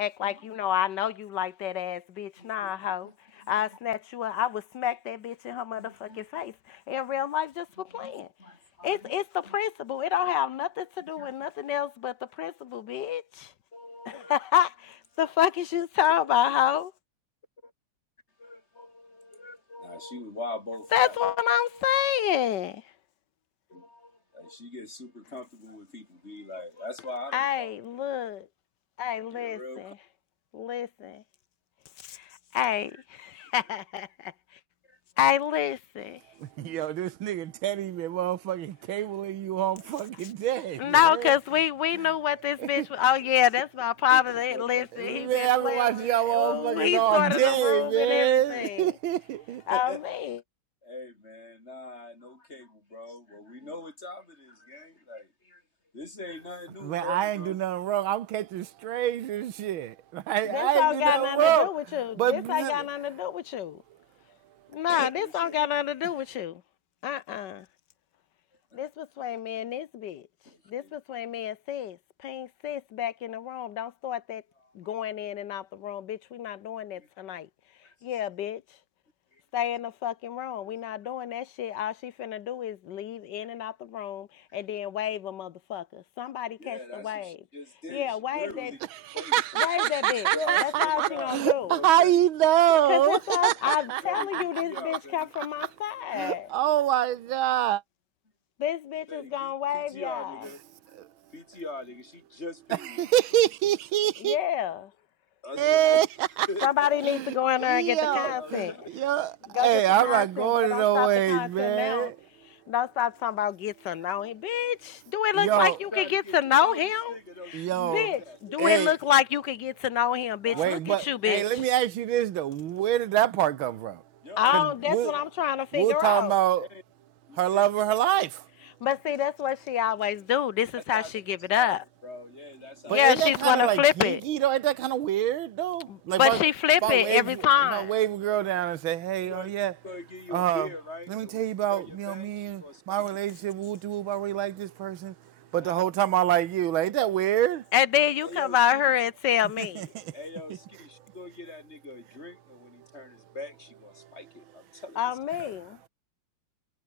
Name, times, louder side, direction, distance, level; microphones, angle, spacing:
voice 1, 0.0-3.1 3.5-6.5 6.9-7.6 7.9-8.3 8.8-9.2 9.5-13.2 14.3-14.7 15.2-16.9 20.9-22.7 27.3-28.4 29.0-29.6 30.5-31.2 32.5-32.9 33.2-34.1 35.2-36.2 40.8-45.8 46.3-48.8 49.7-49.9 60.5-63.8 64.7-66.5 67.0-67.6 68.7-70.2 70.7-72.0 72.2-74.4 74.9-77.5 78.0-78.6 79.5-84.3 84.5-85.8 86.2-86.8 87.0-87.3 87.9-88.7 89.6-90.3 90.6-91.7 92.9-96.5 98.6-100.2 104.3-104.8 106.6-108.7 109.6-109.7 110.1-112.1 112.7-117.1 117.8-118.2 118.5-120.8 121.1-121.4 124.4-126.3 128.8-131.0 131.3-131.8 132.9-134.2 136.2-137.9 147.7-149.8 155.0-155.8, left 11 dB, 60° left, 1.4 m, -27 dB
voice 2, 2.4-2.7 3.0-3.8 5.8-6.3 7.8-9.1 9.4-9.6 11.2-11.3 13.7-14.4 15.1-15.3 16.0-16.6 17.6-17.7 18.4-21.4 21.7-22.1 23.7-28.0 29.3-29.9 32.9-33.0 33.6-33.8 34.9-35.0 36.6-36.8 38.9-39.1 44.1-45.2 48.1-48.2 49.7-50.2 50.8-55.6 55.9-57.6 60.4-60.5 61.0-61.1 64.9-65.7 67.6-67.7 70.5-71.0 74.6-75.0 76.9-77.1 77.8-78.2 79.3-79.4 80.6-80.8 86.6-88.9 89.1-89.4 90.3-91.4 91.7-92.2 92.7-92.9 94.0-95.3 99.1-101.0 101.3-103.4 105.4-106.0 106.5-106.7 108.1-108.8 115.5-118.6 119.3-119.4 120.5-120.7 121.3-121.5 124.2-125.2 126.6-126.8 127.3-127.7 128.9-129.1 130.8-133.1 133.6-133.7 136.3-136.5 136.8-136.9 137.6-138.1 139.2-139.5 139.8-141.4 141.7-143.0 145.6-145.8 148.2-149.0 150.1-155.2, left 2 dB, 30° left, 5.4 m, -41 dB
voice 3, 36.4-41.3 41.9-42.1 42.6-42.9 45.0-49.6 56.8-61.7 62.2-62.9 89.1-94.4 95.3-95.7 96.1-97.8 103.0-104.4 105.6-106.1 106.4-106.5 107.0-108.7 108.9-112.2 115.3-115.8 117.5-118.1 118.6-118.9 120.5-124.0 124.5-125.2 125.7-126.6 127.3-128.4 132.9-136.4 136.8-139.7 140.3-140.7 141.1-145.2 145.5-147.6 149.6-150.1 154.0-154.1 155.3-155.5, right 12 dB, 75° right, 1.9 m, -26 dB
omnidirectional pair, 2.3 m